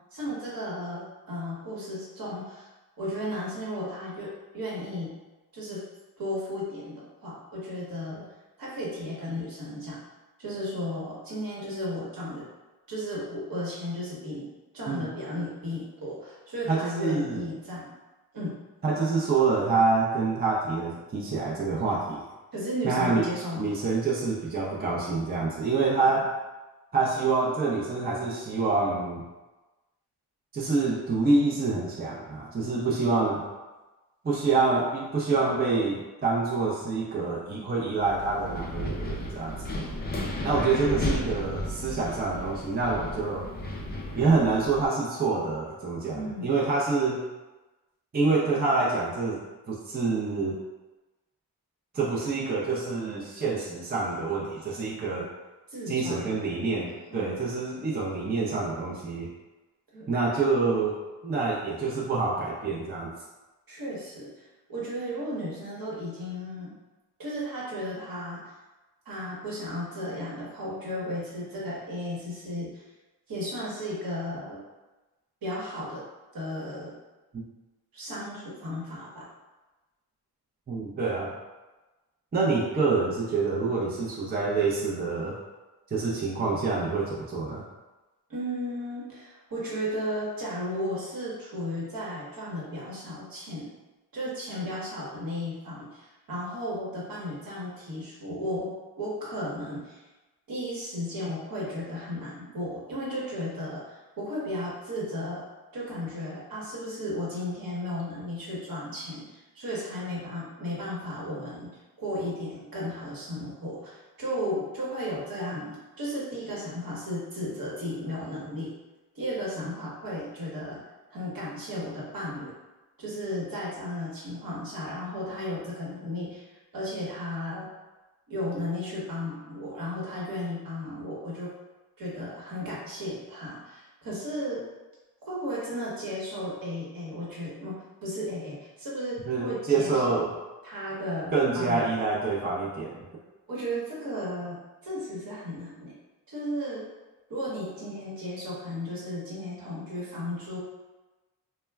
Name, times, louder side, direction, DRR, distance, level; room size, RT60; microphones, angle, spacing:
voice 1, 0.1-2.7 3.0-4.3 4.5-5.1 5.5-5.8 6.2-8.2 8.6-10.0 10.4-12.4 12.9-14.5 14.7-17.9 18.3-18.6 22.5-23.7 26.0-26.2 46.1-46.5 55.7-56.3 57.1-57.3 59.9-60.1 63.7-66.8 67.2-68.5 69.0-72.8 73.3-74.6 75.4-76.0 76.3-77.0 77.9-79.3 88.3-93.7 94.1-98.7 99.0-100.0 100.5-105.4 105.7-118.7 119.1-120.8 121.1-122.5 123.0-127.7 128.3-131.5 132.0-134.6 135.3-137.8 138.0-140.2 140.6-141.9 143.5-145.9 146.3-146.8 147.3-150.6, left 1 dB, 60° right, -5 dB, 1.1 m, -34 dB
voice 2, 16.7-17.4 18.8-22.2 22.8-23.3 23.6-26.3 26.9-29.2 30.5-33.4 34.2-39.5 40.4-43.5 44.1-47.2 48.1-50.6 51.9-55.3 55.9-59.3 60.1-61.0 61.2-63.1 80.7-81.4 82.3-85.4 85.9-87.6 139.3-140.3 141.3-143.0, right 3 dB, 25° right, -5 dB, 0.5 m, -26 dB
Wind, 38.0-44.9, left 1 dB, 25° left, 0.5 m, -34 dB
2.2 x 2.2 x 3.3 m, 1.1 s
cardioid pair, 60°, 40 cm